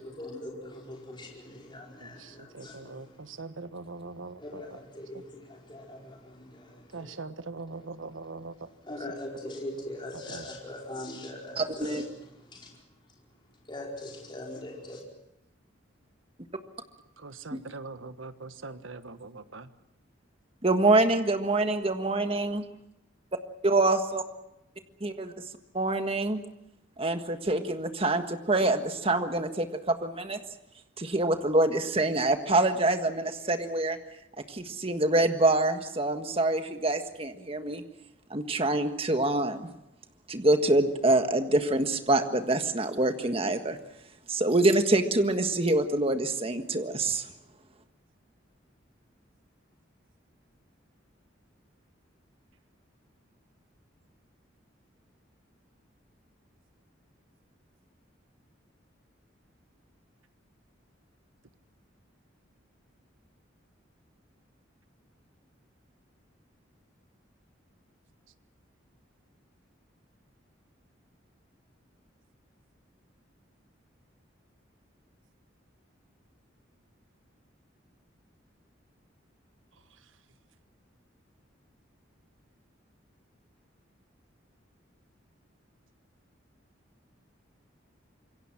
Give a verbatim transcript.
Good morning, good morning, good morning. Thank you all so much for being here this morning and for taking the time to pray. At this time, we're going to take a couple minutes to hear what the Lord is saying. I apologize. I'm in a setting where I keep seeing the red bar, so I'm sorry if you guys can't hear me. I'm trying to um, to go to a, a different spot, but that's not working either. So we're going to take two minutes to hear what the Lord is saying to us.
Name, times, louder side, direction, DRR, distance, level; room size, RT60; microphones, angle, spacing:
voice 1, 0.0-3.4 4.4-7.2 8.8-12.1 12.4-12.8 13.7-15.0, left 1 dB, 25° left, -1 dB, 4.8 m, -41 dB
voice 2, 2.0-4.8 6.9-8.7 10.1-10.4 17.2-19.7, right 3 dB, 90° right, 11 dB, 1.4 m, -42 dB
voice 3, 11.6-12.1 20.6-22.6 23.6-24.2 25.0-25.3 25.7-26.4 27.0-30.4 31.0-34.0 34.5-37.8 38.3-39.7 40.3-43.8 44.3-47.2, right 2 dB, 30° right, 7 dB, 1.5 m, -25 dB
26.5 x 22.5 x 6.0 m, 0.87 s
head